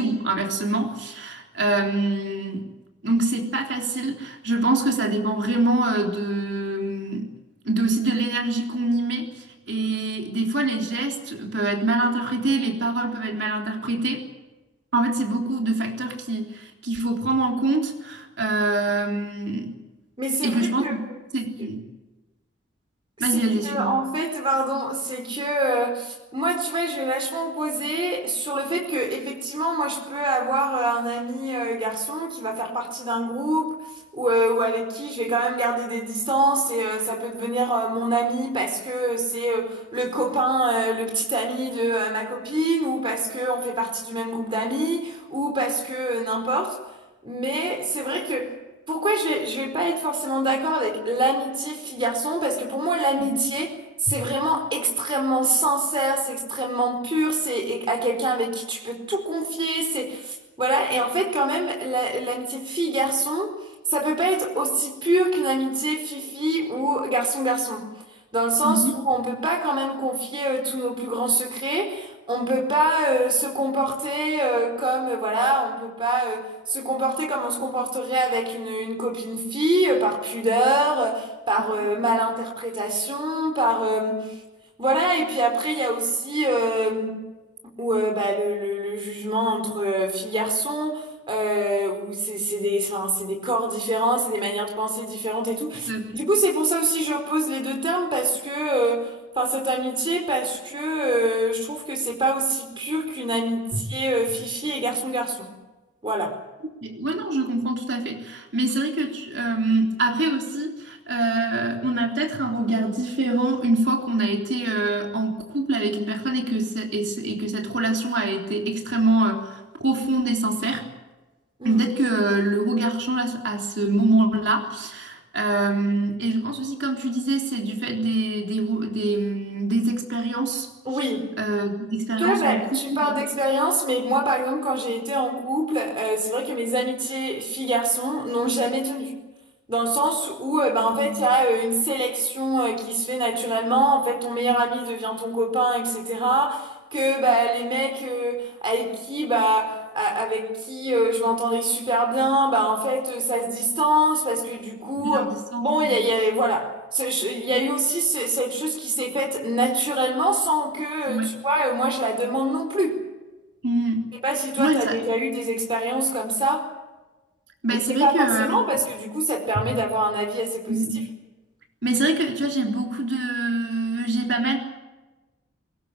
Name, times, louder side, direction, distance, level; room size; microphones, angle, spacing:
voice 1, 0.0-2.7 3.0-7.3 7.7-14.2 14.9-19.7 20.4-21.0 21.3-21.8 23.2-24.0 53.2-53.4 68.6-69.0 95.9-96.2 103.7-103.8 106.8-120.8 121.6-130.7 131.4-133.2 140.9-141.3 154.8-156.0 161.1-161.3 163.6-164.0 164.6-165.0 167.6-168.6 170.7-171.0 171.8-174.6, right 2 dB, 70° right, 3.7 m, -24 dB
voice 2, 20.2-20.9 23.6-33.7 34.1-46.8 47.2-48.6 48.9-53.7 54.0-63.5 63.9-67.9 68.3-84.3 84.8-87.3 87.6-105.5 106.0-106.4 121.6-121.8 130.8-131.3 132.2-139.2 139.7-155.3 155.6-163.0 164.2-166.7 167.7-170.9, right 1 dB, 25° right, 4.6 m, -24 dB
23.0 x 19.5 x 8.9 m
head